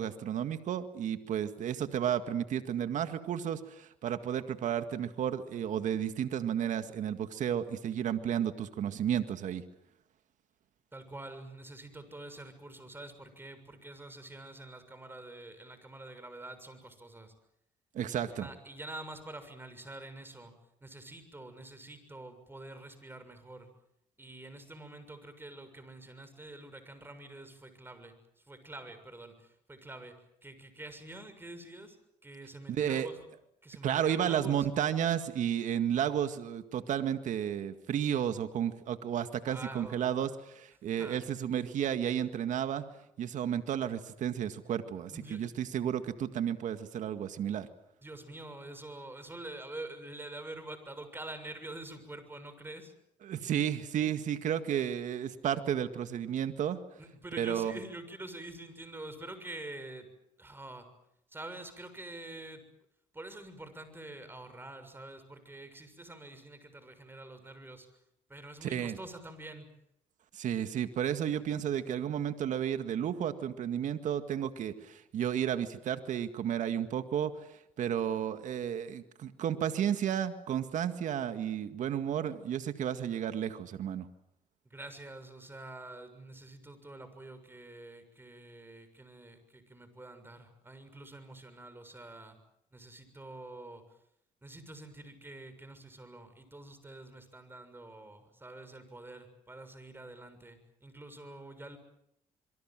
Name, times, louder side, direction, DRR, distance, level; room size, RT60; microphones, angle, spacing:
voice 1, 0.0-9.6 17.9-18.5 32.7-33.1 33.8-42.9 43.2-47.7 53.2-56.8 57.4-57.7 68.6-69.0 70.3-77.3 77.8-84.1, right 9 dB, 65° right, 9 dB, 1.9 m, -32 dB
voice 2, 10.9-17.3 18.1-20.5 20.8-23.7 24.2-28.2 28.5-32.0 32.2-33.3 33.6-34.7 39.3-40.1 41.0-41.2 45.1-45.5 48.0-52.9 57.0-60.1 60.4-60.9 61.3-62.6 63.1-67.9 68.3-69.7 71.3-71.7 84.6-92.4 92.7-93.8 94.4-101.8, right 2 dB, 15° right, 10 dB, 6.7 m, -47 dB
26.5 x 23.5 x 7.6 m, 0.79 s
supercardioid pair, 75°, 14 cm